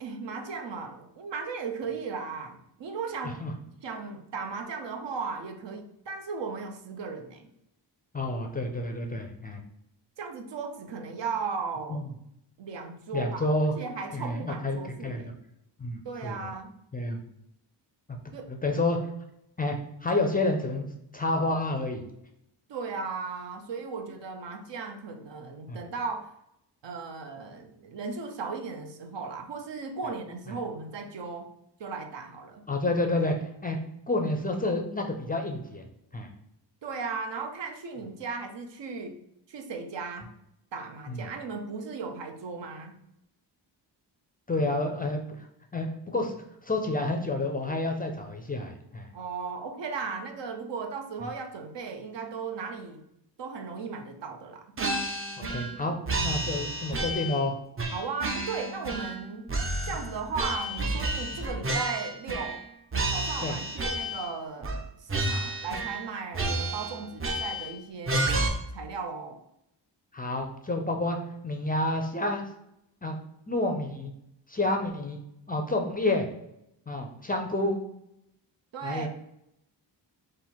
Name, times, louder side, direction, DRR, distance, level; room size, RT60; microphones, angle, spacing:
voice 1, 0.0-3.4 3.8-7.5 10.2-12.1 12.6-15.4 16.0-16.7 18.3-18.5 22.7-26.3 26.8-31.5 31.8-32.6 36.8-39.2 39.5-40.3 40.7-42.9 49.1-53.0 53.4-54.7 57.9-59.5 59.8-62.6 63.1-68.4 68.7-69.4 78.7-79.1, right 4 dB, 75° right, 6 dB, 0.7 m, -36 dB
voice 2, 8.1-9.6 11.9-12.0 13.1-13.7 14.1-15.3 15.8-16.4 16.9-17.2 18.1-18.2 18.5-19.1 19.6-20.9 21.1-22.0 25.7-25.8 32.7-33.8 34.1-35.9 36.1-36.3 41.1-41.3 44.5-45.5 45.7-46.4 46.6-49.1 55.4-57.6 63.4-63.6 70.1-71.2 71.4-72.5 73.0-73.2 73.5-74.1 74.5-75.2 75.5-76.3 76.9-77.8 78.8-79.1, left 2 dB, 20° left, 3 dB, 0.4 m, -29 dB
sound 1, 54.8-55.8 56.1-57.4 57.8-59.2 59.5-62.6 62.9-64.3 64.6-64.8 65.1-66.1 66.3-67.7 68.1-68.5, right 2 dB, 30° right, 0.5 m, -30 dB
3.6 x 2.5 x 4.3 m, 0.80 s
wide cardioid pair, 170°, 44 cm